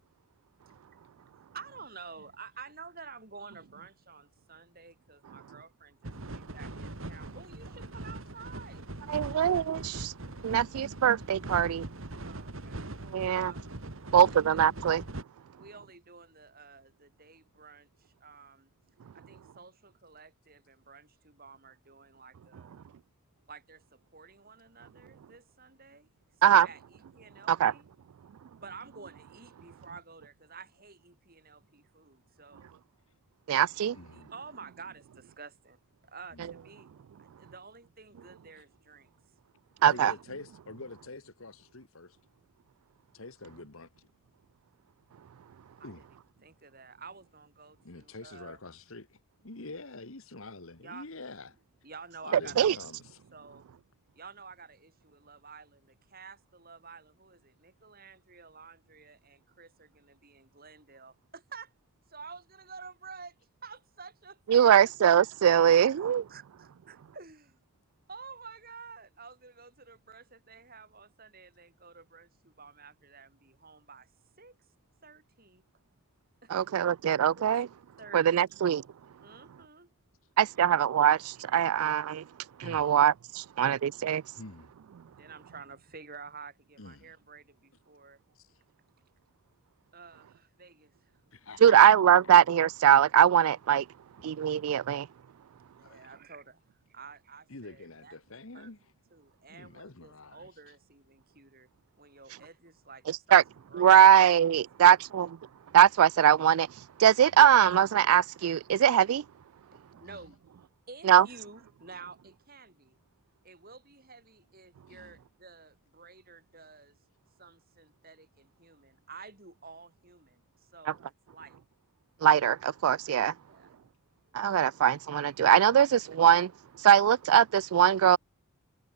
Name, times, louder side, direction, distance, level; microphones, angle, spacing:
voice 1, 1.5-9.6 12.2-12.8 13.3-13.6 14.0-14.6 15.5-18.7 19.1-22.8 23.5-26.1 26.5-27.9 28.6-32.7 34.1-36.9 37.2-39.1 39.9-40.2 45.8-46.1 46.4-48.6 50.8-51.1 51.8-52.8 53.3-53.7 54.1-61.7 62.1-63.3 63.6-64.9 65.4-67.6 68.1-74.1 74.4-74.6 75.0-75.6 76.4-76.8 77.3-77.5 78.0-78.4 79.2-79.9 85.0-88.2 89.9-91.1 95.8-98.2 98.5-98.7 99.1-101.7 102.0-103.4 103.7-104.1 104.4-105.0 109.7-110.4 110.9-113.0 113.4-117.0 117.4-121.0 121.3-121.5 123.5-123.7 124.3-124.4, right 5 dB, 45° right, 6.7 m, -50 dB
sound 1, 6.0-15.2, right 1 dB, 65° right, 2.3 m, -41 dB
voice 2, 9.1-10.1 10.4-11.8 13.1-13.5 14.1-15.0 26.4-26.7 27.5-27.7 33.5-34.0 39.8-40.1 52.6-52.7 64.5-66.2 76.5-77.7 78.1-78.8 80.4-82.2 82.6-84.2 91.6-93.8 94.2-95.1 103.3-103.4 103.7-105.4 105.7-106.7 107.0-109.2 111.1-111.3 122.2-123.3 124.3-126.5 126.8-128.2, right 9 dB, 85° right, 0.4 m, -21 dB
voice 3, 10.2-10.8 33.9-34.3 36.3-36.5 38.6-38.7 39.8-42.2 43.1-44.1 45.8-46.0 47.8-51.6 52.2-53.2 82.6-82.9 84.4-84.7 86.8-87.1 88.4-88.6 91.3-91.9 95.8-96.1 97.5-98.9 99.5-100.5 107.3-107.4 110.0-110.2 114.9-115.1, left 2 dB, 70° left, 2.0 m, -46 dB
head